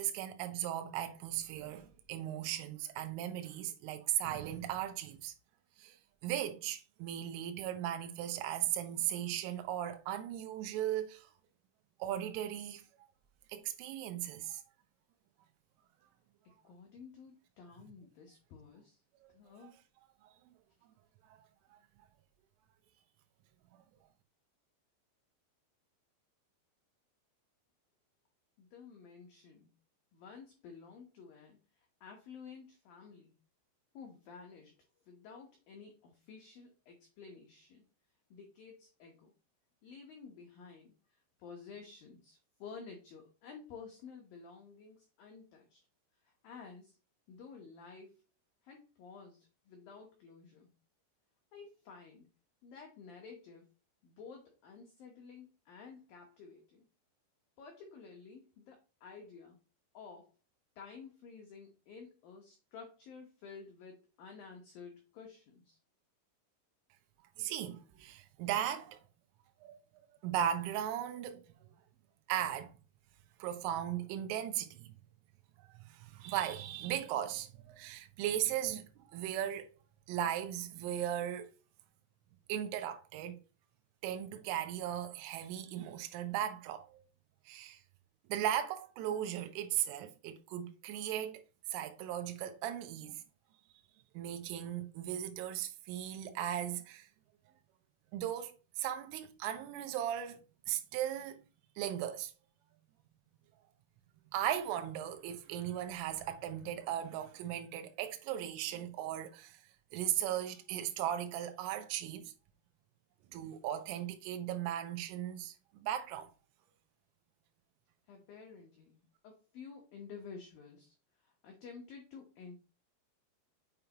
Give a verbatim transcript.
This can absorb atmosphere, emotions, and memories like silent archives, which may later manifest as sensation or unusual auditory experiences. According to Town Whispers, the the mansion once belonged to an affluent family who vanished without any official explanation decades ago, leaving behind possessions, furniture, and personal belongings untouched, as though life had paused without closure. I find that narrative both unsettling and captivating, particularly the idea of time freezing in a structure filled with unanswered questions. See, that background add profound intensity. Why? Because places where lives were interrupted tend to carry a heavy emotional backdrop. The lack of closure itself, it could create psychological unease, making visitors feel as though something unresolved still lingers. I wonder if anyone has attempted a documented exploration or researched historical archives to authenticate the mansion's background. Apparently, a few individuals attempted to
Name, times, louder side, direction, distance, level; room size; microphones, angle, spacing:
voice 1, 0.0-5.3 5.8-6.0 6.2-11.3 12.0-12.8 13.5-14.6 19.2-19.3 19.6-19.7 20.2-20.3 21.3-21.4 67.4-69.0 69.6-69.8 70.2-71.4 72.3-72.7 73.4-74.9 75.7-78.8 79.1-79.7 80.1-81.5 82.5-83.4 84.0-87.0 87.5-87.8 88.3-91.4 91.7-93.2 94.1-97.1 98.1-100.4 100.7-101.4 101.8-102.3 104.3-109.6 109.9-112.3 113.3-116.3, right 11 dB, 80° right, 3.3 m, -37 dB
voice 2, 16.4-19.0 19.3-19.7 28.6-29.7 30.1-33.3 33.9-34.7 35.0-37.8 38.3-39.3 39.8-45.8 46.2-47.0 47.3-48.2 48.6-50.7 51.5-52.3 52.6-53.7 54.0-56.9 57.6-59.6 59.9-60.3 60.8-65.8 118.1-120.9 121.2-122.6, left 5 dB, 85° left, 2.0 m, -52 dB
8.3 x 5.2 x 2.9 m
omnidirectional pair, 5.8 m